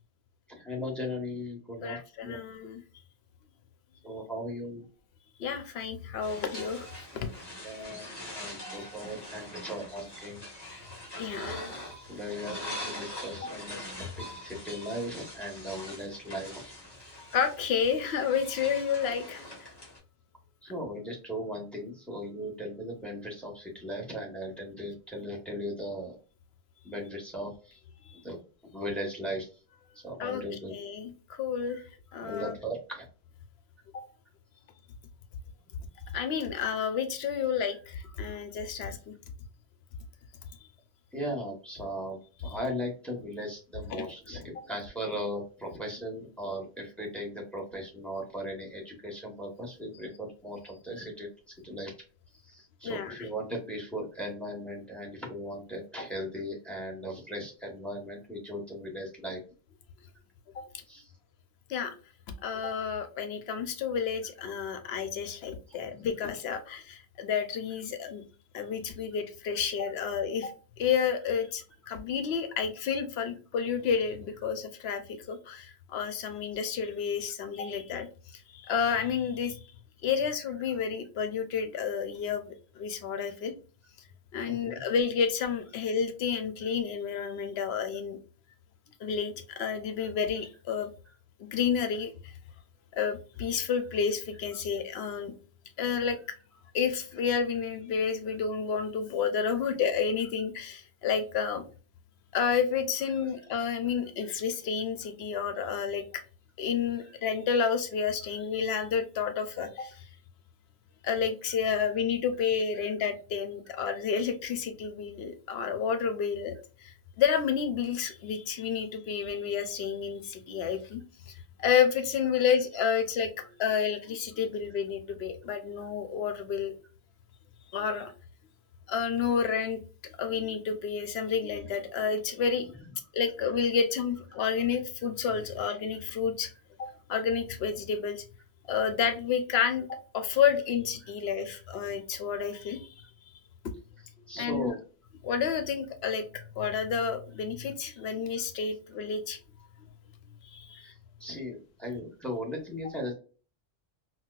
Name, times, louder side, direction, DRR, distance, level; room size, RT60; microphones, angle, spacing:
voice 1, 0.5-2.4 4.0-4.9 7.6-8.1 8.3-10.4 11.7-11.8 12.1-16.7 20.6-26.1 26.8-27.8 28.2-28.4 28.7-29.6 30.0-30.7 31.7-31.8 32.2-33.1 38.0-38.4 41.1-51.9 52.3-59.4 60.9-61.1 65.7-66.1 71.8-71.9 80.7-80.8 84.5-84.8 86.6-86.7 99.5-99.6 112.8-112.9 132.8-132.9 141.0-141.1 144.3-144.8 150.7-150.9 151.2-153.1, equal, ahead, 0 dB, 0.9 m, -38 dB
voice 2, 1.8-2.8 5.4-7.3 8.7-8.8 11.2-11.6 13.4-13.5 17.3-19.4 30.2-30.4 30.7-31.8 32.1-32.5 33.9-34.0 36.1-39.1 43.9-44.1 44.4-44.5 52.8-53.2 60.5-60.7 61.7-61.9 62.4-68.2 68.5-78.1 78.3-79.6 80.0-83.5 84.3-88.2 89.0-90.9 91.4-92.3 92.9-95.3 95.8-96.2 96.7-101.7 102.3-106.2 106.6-110.1 111.0-121.3 121.6-126.7 127.7-128.1 128.9-132.7 133.1-136.5 136.8-138.2 138.7-142.9 144.4-144.7 145.2-146.2 146.6-149.4 150.5-150.9, left 7 dB, 75° left, 9 dB, 0.8 m, -30 dB
sound 1, 6.2-20.0, left 1 dB, 20° left, 1.4 m, -43 dB
4.1 x 2.2 x 2.3 m, 0.37 s
omnidirectional pair, 1.1 m